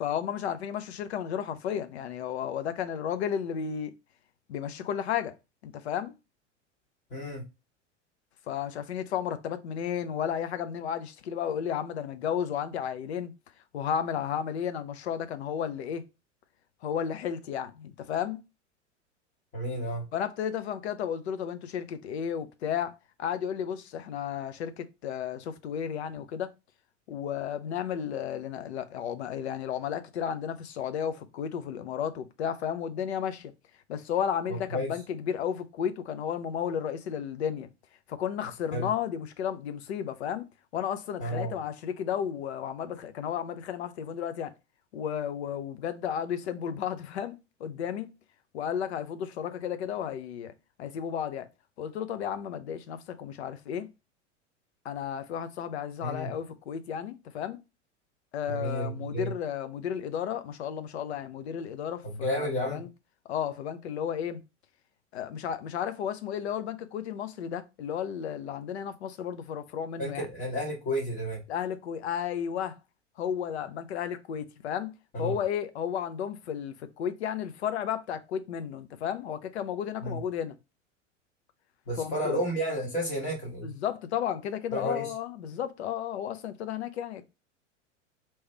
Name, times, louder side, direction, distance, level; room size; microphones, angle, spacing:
voice 1, 0.0-3.9 4.5-5.3 5.6-6.1 8.5-13.3 13.7-16.0 16.8-18.4 20.1-22.9 23.2-26.5 27.1-33.5 33.9-37.7 38.1-40.5 40.7-44.5 44.9-48.1 48.5-50.5 50.8-51.5 51.8-53.9 54.8-57.6 58.3-62.9 63.3-64.4 65.1-70.3 71.5-72.8 73.2-74.9 75.2-80.5 82.0-82.4 83.6-87.2, left 8 dB, 60° left, 0.6 m, -33 dB
voice 2, 7.1-7.4 19.5-20.0 34.5-34.9 38.7-38.9 41.2-41.5 56.0-56.3 58.5-59.3 62.0-62.8 70.0-71.4 75.1-75.3 80.0-80.2 81.9-83.7 84.7-85.1, equal, 35° left, 1.6 m, -32 dB
3.2 x 3.0 x 3.2 m
figure-of-eight pair, 90°, 37 cm